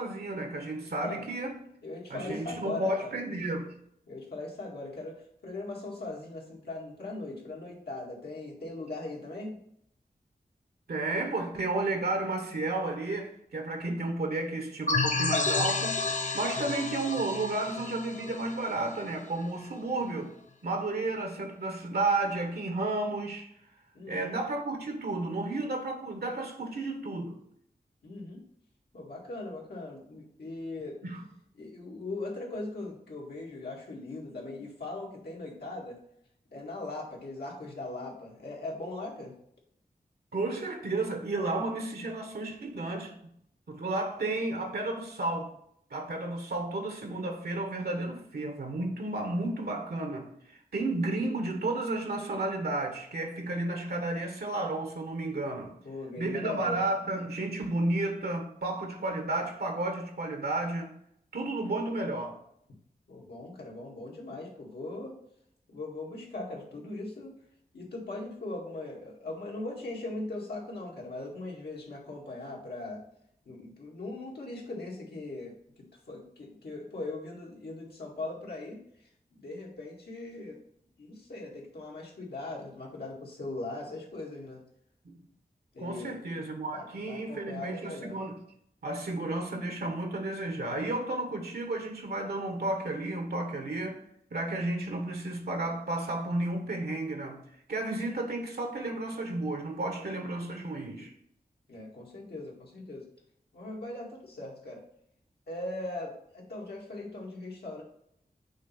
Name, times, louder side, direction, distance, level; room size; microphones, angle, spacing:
voice 1, 0.0-1.6 2.1-3.7 10.9-16.1 16.3-20.3 20.6-23.5 24.1-27.4 31.0-31.2 40.3-43.2 43.7-45.5 45.9-55.7 56.2-60.9 61.3-62.4 85.0-85.2 85.8-88.4 88.8-94.0 94.3-97.4 97.7-101.1, right 2 dB, 75° right, 1.2 m, -32 dB
voice 2, 1.8-3.2 4.1-5.1 5.4-9.6 23.9-24.4 28.0-28.4 28.9-31.0 31.6-36.0 36.5-39.3 55.8-56.8 63.1-65.2 65.7-67.3 67.7-73.0 73.5-75.6 76.1-78.8 79.3-80.6 81.0-84.6 85.7-86.2 86.7-88.2 101.7-103.1 103.5-104.8 105.5-107.8, left 2 dB, 85° left, 2.0 m, -39 dB
sound 1, 14.9-19.3, left 3 dB, 50° left, 0.8 m, -31 dB
6.4 x 3.1 x 5.6 m
cardioid pair, 55°, 16 cm